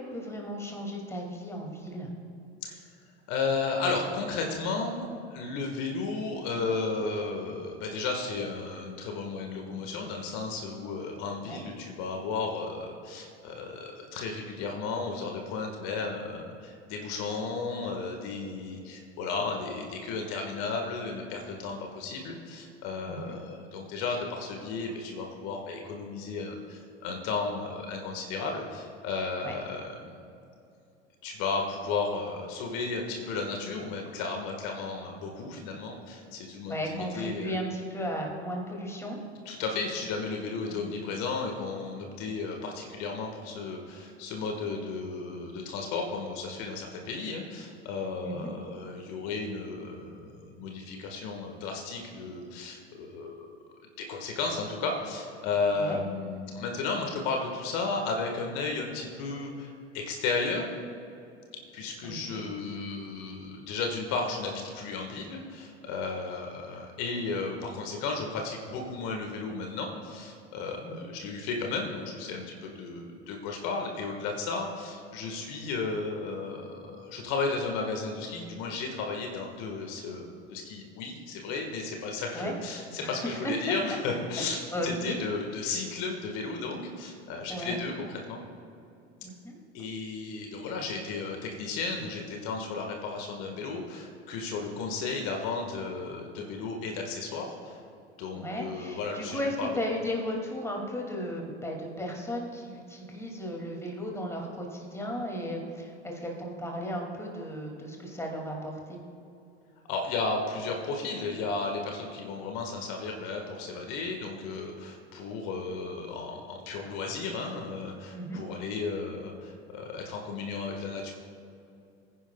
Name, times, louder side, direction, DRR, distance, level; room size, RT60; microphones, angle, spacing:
voice 1, 0.0-2.1 11.4-11.6 23.1-23.4 29.4-29.6 36.7-39.2 40.7-40.8 48.2-48.5 55.7-56.0 62.0-62.4 70.8-71.1 82.3-82.5 83.0-83.4 84.7-85.2 87.5-87.8 89.2-89.6 98.3-109.0 118.1-118.4, equal, 10° left, 0 dB, 2.4 m, -35 dB
voice 2, 3.3-30.2 31.2-37.5 39.4-53.5 54.0-60.7 61.7-88.4 89.7-97.8 98.2-99.7 109.9-121.1, left 4 dB, 55° left, 2 dB, 1.7 m, -34 dB
20.5 x 10.0 x 2.3 m, 2.6 s
hypercardioid pair, 80°, 35 cm